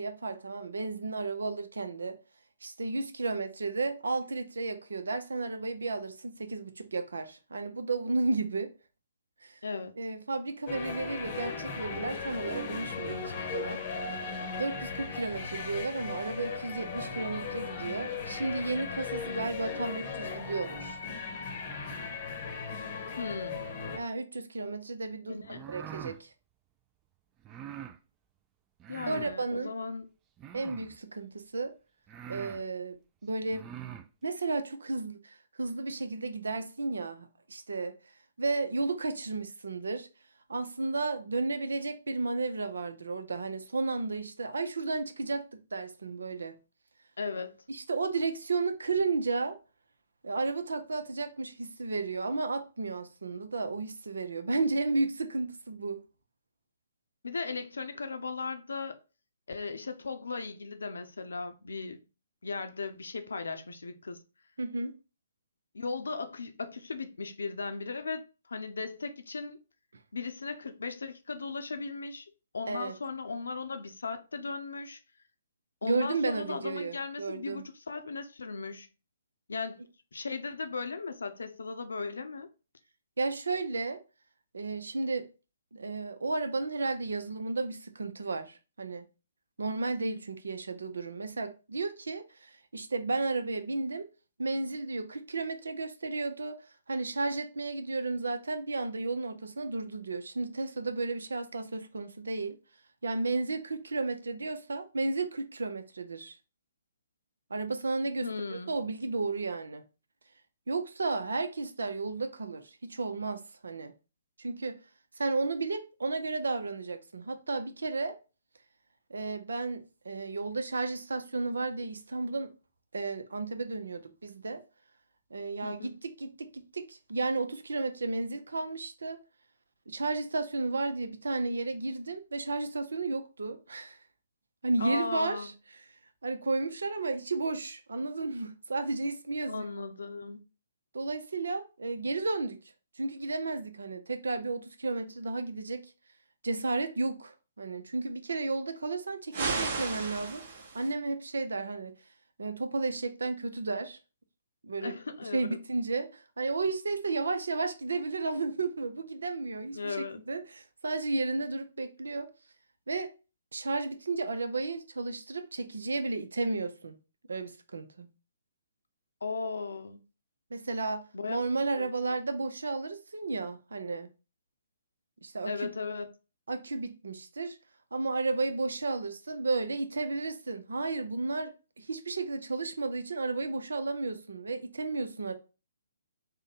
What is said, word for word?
yapar, tamam. Benzinli araba alırken de işte yüz kilometrede altı litre yakıyor der. Sen arabayı bir alırsın sekiz buçuk yakar. Hani bu da bunun gibi. Evet. E, fabrika verileriyle gerçek ürünler tamamen dönüşümden çıkıyor. dört yüz kırk kilometre diyorlar ama araba iki yüz yetmiş kilometre gidiyor. Şimdi yeni kasası galiba tam üç yüz gidiyormuş. Hmm. Yani üç yüz kilometrede bir dur bırakacak. Bu arabanın zaman... en büyük sıkıntısı e, böyle mesela çok hızlı hızlı bir şekilde gidersin ya işte ve yolu kaçırmışsındır. Aslında dönülebilecek bir manevra vardır orada. Hani son anda işte ay şuradan çıkacaktık dersin böyle. Evet. İşte o direksiyonu kırınca e, araba takla atacakmış hissi veriyor ama atmıyor aslında da o hissi veriyor. Bence en büyük sıkıntısı bu. Bir de elektronik arabalarda e, işte T O G'la ilgili de mesela bir yerde bir şey paylaşmıştı bir kız. Hı hı. Yolda akü, aküsü bitmiş birdenbire ve hani destek için birisine kırk beş dakikada ulaşabilmiş. Ondan Evet. sonra onlar ona bir saatte dönmüş. Ondan Gördüm ben sonra o da adamın videoyu. gelmesi bir Gördüm. buçuk saat mi ne sürmüş? Yani şeyde de böyle mi mesela Tesla'da da böyle mi? Ya şöyle e, şimdi e, o arabanın herhalde yazılımında bir sıkıntı var. Hani normal değil çünkü yaşadığı durum. Mesela diyor ki işte ben arabaya bindim. Menzil diyor kırk kilometre gösteriyordu. Hani şarj etmeye gidiyorum zaten bir anda yolun ortasına durdu diyor. Şimdi Tesla'da böyle bir şey asla söz konusu değil. Yani menzil kırk kilometre diyorsa menzil kırk kilometredir. Araba sana ne gösteriyorsa Hmm. o bilgi doğru yani. Yoksa herkesler yolda kalır. Hiç olmaz hani. Çünkü sen onu bilip ona göre davranacaksın. Hatta bir kere e, ben e, yolda şarj istasyonu var diye İstanbul'dan e, Antep'e dönüyorduk biz de. E, Hı yani hı. gittik gittik gittik. Yani otuz kilometre menzil kalmıştı. Şarj istasyonu var diye bir tane yere girdim ve şarj istasyonu yoktu. Hani yeri var. Aa, Hani koymuşlar ama içi boş. Anladın mı? Sadece ismi yazıyor. anladım. Dolayısıyla e, geri döndük. Çünkü gidemezdik hani. Tekrar bir otuz kilometre daha gidecek cesaret yok. Hani çünkü bir kere yolda kalırsan çekilmek beklemen lazım. Annem hep şey der hani e, topal eşekten kötü der. Böyle şey Evet. bitince. Hani o işteyse yavaş yavaş gidebilir anladın mı? Bu gidemiyor hiçbir Evet. şekilde. Sadece yerinde durup bekliyor. Ve şarj bitince arabayı çalıştırıp çekiciye bile itemiyorsun. Öyle bir sıkıntı. Oo, Mesela baya normal arabalarda boşa alırsın ya hani işte akü evet evet. akü bitmiştir ama arabayı boşa alırsın böyle itebilirsin. Hayır bunlar hiçbir şekilde çalışmadığı için arabayı boşa alamıyorsun ve itemiyorsun.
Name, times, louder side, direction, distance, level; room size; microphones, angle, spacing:
voice 1, 0.0-2.2 2.6-8.7 9.4-9.6 10.0-13.8 14.6-21.0 23.9-25.4 25.7-26.3 29.1-29.7 30.5-31.7 32.3-33.7 34.2-37.9 38.4-40.1 40.5-46.6 47.7-49.6 50.2-56.0 64.6-64.9 72.7-72.9 75.8-77.6 83.2-84.0 84.5-85.3 85.7-89.1 89.6-94.1 94.4-96.6 96.9-102.6 103.0-106.4 107.5-108.3 108.7-109.8 110.7-113.9 114.4-114.8 115.2-118.2 119.1-122.5 122.9-124.6 125.3-129.2 129.9-134.0 134.6-135.5 136.2-139.7 140.9-142.6 143.0-145.8 146.4-150.4 150.7-152.0 152.4-154.0 154.6-155.0 155.3-160.0 160.3-162.3 162.9-163.1 163.5-166.9 167.3-168.1 170.5-174.1 175.2-175.6 176.5-177.6 177.9-185.3, right 3 dB, 75° right, 0.6 m, -33 dB
voice 2, 9.6-9.9 23.2-23.6 25.3-25.6 28.9-30.1 47.2-47.6 57.2-59.0 59.5-62.0 62.4-64.2 65.7-69.6 70.1-75.0 75.8-78.9 79.5-79.8 80.1-82.5 108.2-108.7 125.6-125.9 134.8-135.5 139.5-140.4 154.8-155.5 159.7-160.2 169.2-170.0 171.1-171.4 171.8-171.9 175.4-176.1, left 4 dB, 75° left, 0.6 m, -37 dB
sound 1, 10.7-24.0, left 5 dB, 40° left, 0.8 m, -37 dB
sound 2, 25.4-26.2 27.4-28.0 28.8-29.4 30.4-31.0 31.6-31.7 32.1-32.6 33.4-34.1, right 10 dB, 20° right, 0.3 m, -44 dB
sound 3, 149.3-150.9, right 4 dB, 50° right, 0.9 m, -34 dB
3.6 x 2.2 x 4.0 m
figure-of-eight pair, 130°, 0 cm